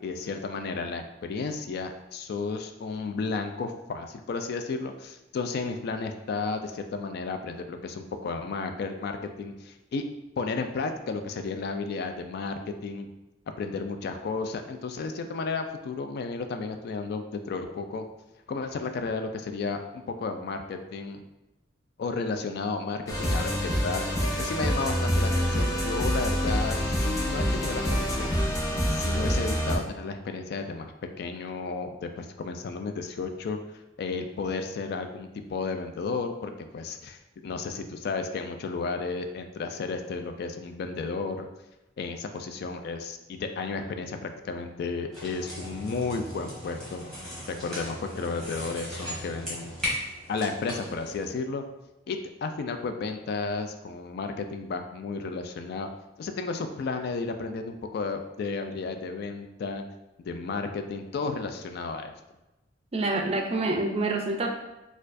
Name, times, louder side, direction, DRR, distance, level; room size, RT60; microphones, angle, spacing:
voice 1, 0.0-10.0 10.4-13.1 13.6-18.0 18.5-21.2 22.0-24.0 24.4-28.3 28.9-33.6 34.0-41.5 42.0-47.0 47.5-49.7 50.3-51.6 52.1-55.9 56.2-59.9 60.2-62.1, left 4 dB, 60° left, 7 dB, 0.3 m, -33 dB
sound 1, 23.1-29.8, equal, 20° left, 0.7 m, -26 dB
sound 2, 45.1-51.3, equal, 5° left, 1.4 m, -37 dB
voice 2, 62.9-64.5, right 2 dB, 35° right, 2 dB, 0.4 m, -27 dB
4.3 x 2.4 x 2.5 m, 1.0 s
head